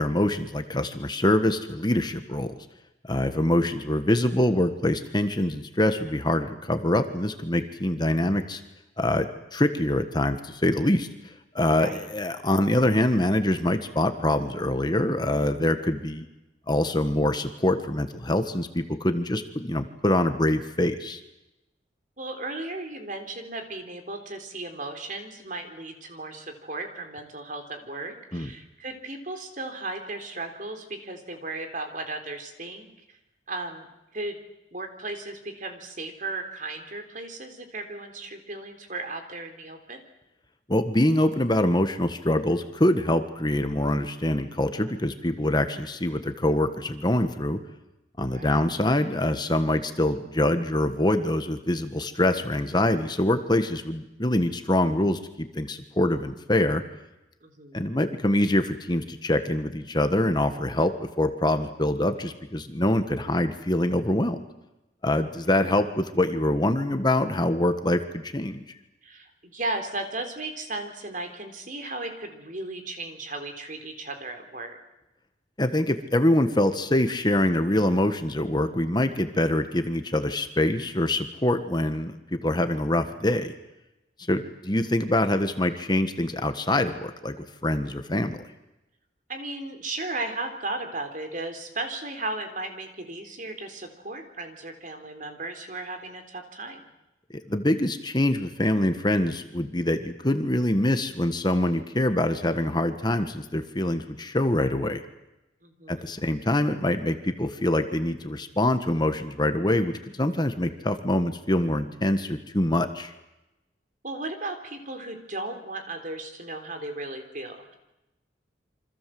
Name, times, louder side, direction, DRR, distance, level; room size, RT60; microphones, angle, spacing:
voice 1, 0.0-2.5 3.1-8.6 9.0-9.3 9.5-16.3 16.7-21.2 28.3-28.5 40.7-47.6 48.2-56.8 57.7-60.9 61.2-64.4 65.0-68.6 75.6-83.5 84.3-88.4 97.5-105.0 105.9-113.1, left 1 dB, 25° left, 8 dB, 1.5 m, -24 dB
voice 2, 22.2-33.2 33.5-33.9 34.1-34.4 34.7-40.0 48.3-48.6 57.4-57.8 69.0-74.8 84.2-84.5 89.3-96.8 105.6-106.1 114.0-117.8, right 2 dB, 45° right, 6 dB, 3.8 m, -36 dB
28.0 x 25.5 x 7.8 m, 0.95 s
head